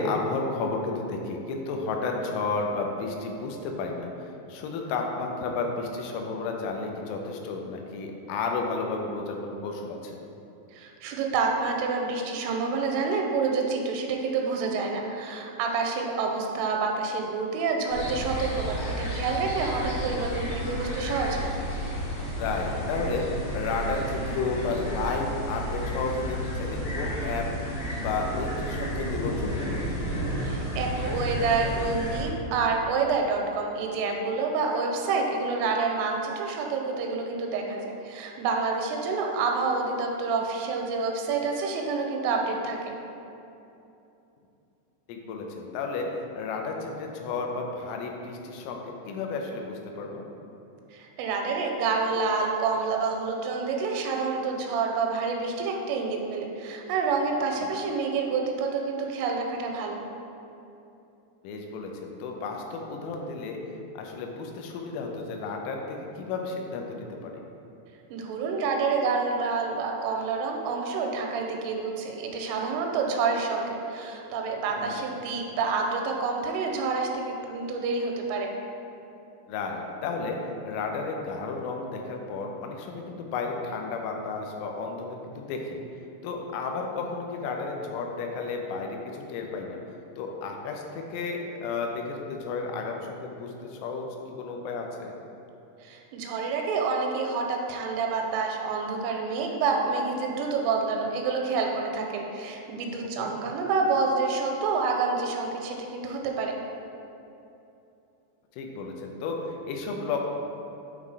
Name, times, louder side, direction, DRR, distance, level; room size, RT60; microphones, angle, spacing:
voice 1, 0.0-10.2 22.3-27.5 27.9-29.7 45.1-50.3 61.4-63.6 63.9-67.4 74.7-75.0 79.5-85.8 86.2-89.8 90.2-95.1 103.2-103.4 108.6-110.2, left 4 dB, 85° left, 2 dB, 3.3 m, -32 dB
voice 2, 10.7-21.5 30.4-42.9 50.9-60.0 68.1-78.5 95.8-106.5, right 4 dB, 85° right, 1 dB, 3.2 m, -28 dB
sound 1, 17.9-32.2, equal, 65° left, 1.7 m, -32 dB
8.5 x 3.7 x 4.7 m, 2.8 s
omnidirectional pair, 5.6 m